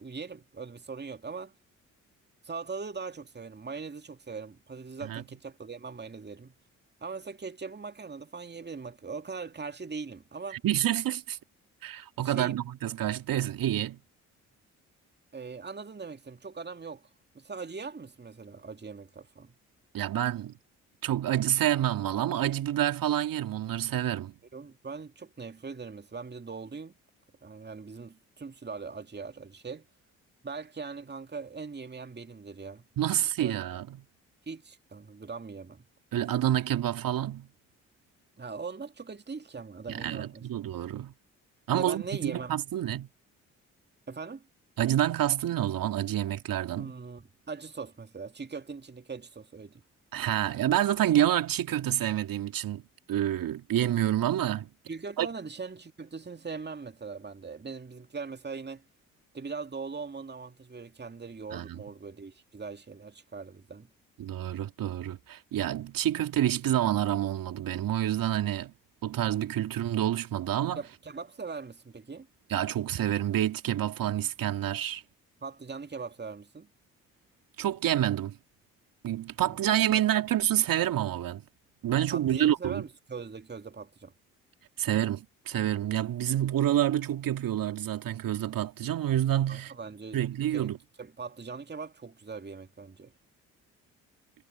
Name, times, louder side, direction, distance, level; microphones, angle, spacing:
voice 1, 0.0-1.5 2.4-6.5 7.0-10.6 12.2-12.6 15.3-17.1 17.3-19.5 24.5-26.9 27.4-29.9 30.4-32.8 33.4-33.6 34.5-35.9 38.4-40.5 41.7-42.6 44.1-44.5 46.7-49.8 54.9-58.8 59.3-63.9 70.8-72.3 75.4-76.7 79.4-79.6 79.9-80.0 82.1-84.1 89.5-90.2 90.5-90.7 91.0-93.1, right 4 dB, 25° right, 2.4 m, -40 dB
voice 2, 10.5-11.4 11.8-14.0 19.9-20.5 21.0-24.3 33.0-34.0 36.1-37.5 39.9-41.1 41.7-43.1 44.8-46.9 50.1-52.8 53.1-54.7 55.2-55.3 61.5-61.8 64.2-68.7 69.0-70.8 72.5-75.0 77.6-78.4 79.0-81.4 81.8-82.8 84.8-89.7 90.1-90.8, right 12 dB, 60° right, 2.5 m, -28 dB
hypercardioid pair, 45°, 37 cm